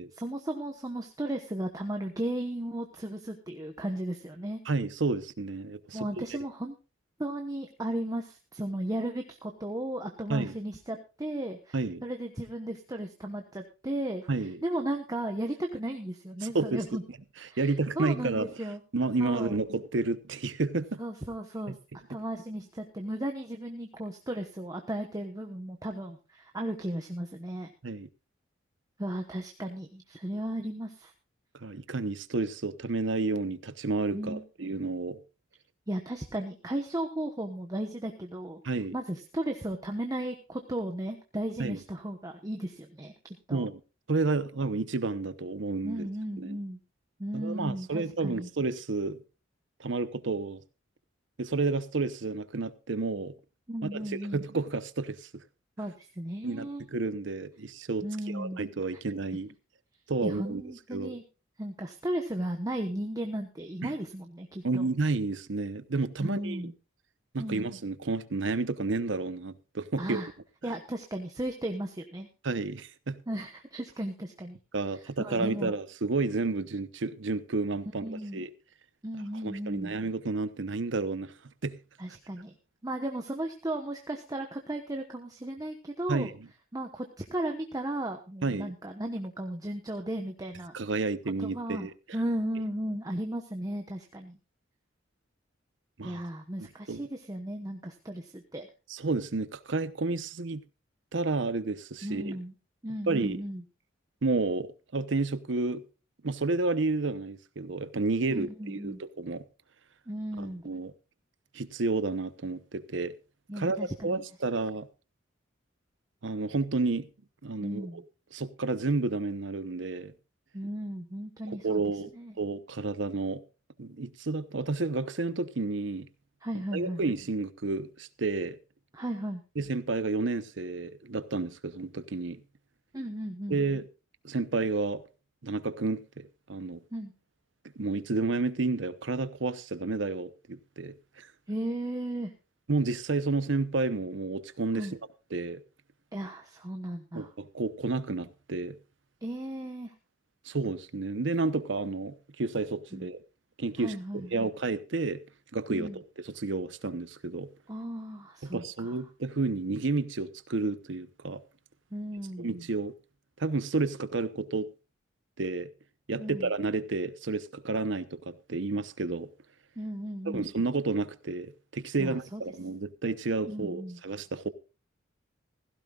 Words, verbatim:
そもそもそのストレスが溜まる原因を潰すっていう感じですよね。はい、そうですね。やっぱもうそこで、私も本当にあります。そのやるべきことを後回しはい、にしちゃって、はい、それで自分でストレス溜まっちゃって、はい。でもなんかやりたくないんですよね、そうでそれを。すね。やりたくなそうなんいから、ですよ。ま、今まではい。残ってるっていう。そうそうそう。後回しにしちゃって、無駄に自分にこうストレスを与えてる部分も多分ある気がしますね。はい。うわあ、確かに。それはあります。かいかにストレスをためないように立ち回るかっうん。ていうのを、いや、確かに解消方法も大事だけど、はい、まずストレスをためないことをね、大事はい。にした方がいいですよね、きっと。もう、それが多分一番だと思ううんですよね。んうんうただまあ、ん。うーん、それ確かに。多分ストレス溜まることを、で、それがストレスじゃなくなっても、うんうまた違んうん。うとこがストレスそうですになってね。くるんで、一生う付き合わないん。とはいけないとはいや、思うんです本けど、当に、なんかストレスがない人間なんていないですもんね、きっと。いないですね。でもたうまにん。なんかいまうん。すよね。この人悩みとかねえんだろうなって思うよああ、いや、確かにそういう人いますよね。うな。はい。うん確かに確かに。が、傍かまあら見たらでも、すごい全部順中、順風満う帆だん。し、うんあ、この人にうんうん。悩み事なんてないんだろうなって。確かに。まあでもその人はもしかしたら抱えてるかもしれないけど、はい。まあこっちから見たら、もうなんはい。か何もかも順調で、みたいな輝いて見ことが、えて、うんうんうん、ありますね。確かに。いまあ、やー、難しいですよね。なんかストレスって。そうですね。抱え込みすぎたらあれですし、うん。うんやっぱりうんもう、あ転職、まあそれでは理由ではないですけど、やっぱ逃げうん。うんるっていうとこも、うんうん。あうん。の、必要だなと思ってて、いや、体確かに、壊したら、確かに。あの、本当に、あの、もうん。うそこから全部ダメになるんで、うん。本当にそうです心ね。と体の、いつだった、私が学生の時に、はいはい大学院はい。進学して、はいはい。で、先輩がよねん生だったんですけど、その時に。うんうんで、先輩が、田中君って、あの、うん。うん。もういつでもやめていいんだよ。体壊しちゃダメだよって言って、ええもう実際その先輩ももう落ち込んではい。しまって、いや、そうなんもうだ。学校来なくなって、ええそうですね。で、なんとかあの、救済措うん。置で研究はい室はいはい。の部屋を変えて、学位を取っうん。て卒業はしたんですけど、ああ、やっぱそうそういっか。た風に逃げ道を作るというか、う別のん。道を、多分ストレスかかることって、やってたらうん。慣れてストレスかからないとかって言いますけど、うんうん多分うん。そんなことなくて、適性がいや、ないからもうそうです。絶対違ううん方をうん。探した方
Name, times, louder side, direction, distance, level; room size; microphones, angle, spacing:
voice 1, 0.1-4.6 5.9-6.7 7.2-17.0 17.5-17.7 17.9-18.8 19.2-19.6 21.0-21.7 22.1-27.7 29.0-31.1 34.1-34.7 35.9-38.6 38.9-43.7 45.8-46.8 47.2-48.5 53.7-54.4 55.8-56.8 58.0-58.6 60.2-61.2 61.6-64.9 66.2-66.7 67.4-67.7 70.0-70.3 70.6-72.3 73.3-74.6 75.2-75.7 78.0-78.4 79.0-79.9 82.0-82.5 82.8-86.3 86.7-90.8 91.4-94.4 96.0-98.7 102.0-102.5 102.8-103.6 108.3-109.0 110.1-110.6 113.5-114.2 117.6-118.0 120.5-121.8 122.1-122.3 126.4-127.0 128.9-129.4 132.9-133.6 136.9-137.1 141.5-142.3 144.8-144.9 146.1-147.3 149.2-149.9 152.9-153.1 153.8-154.5 155.7-156.0 157.7-159.0 161.9-162.5 166.2-166.5 169.8-170.5 172.0-172.4 173.4-174.0, right 1 dB, 20° right, 1.1 m, -35 dB
voice 2, 4.7-6.1 10.3-10.6 11.7-12.0 14.3-14.6 16.5-16.8 17.6-18.5 18.9-21.0 21.7-21.8 27.8-28.1 31.6-35.2 38.6-38.9 41.6-41.8 43.5-43.8 44.1-46.1 46.4-46.6 47.3-49.2 49.8-50.6 51.4-53.3 54.0-55.4 56.4-58.1 58.3-59.5 60.1-60.6 60.9-61.2 63.8-63.9 64.6-66.7 67.3-70.2 72.4-73.2 74.7-78.1 78.3-78.5 79.4-81.3 81.6-81.8 86.1-86.5 88.4-88.7 90.7-91.9 96.0-96.2 96.6-97.0 98.9-100.6 101.1-102.4 103.1-103.4 104.2-105.8 106.2-109.4 110.4-110.9 111.5-113.1 113.6-114.9 116.2-117.1 117.4-117.9 118.3-120.1 121.5-122.1 122.4-123.4 123.8-126.1 126.7-128.6 129.6-132.4 133.5-133.8 134.2-135.0 135.4-136.8 137.8-141.3 142.7-145.0 145.3-145.6 147.1-148.8 150.4-153.2 153.6-155.2 155.5-157.5 158.4-161.4 162.4-162.9 163.4-164.7 165.4-165.7 166.1-169.3 170.3-174.5, right 3 dB, 70° right, 0.8 m, -31 dB
16.0 x 16.0 x 2.4 m
head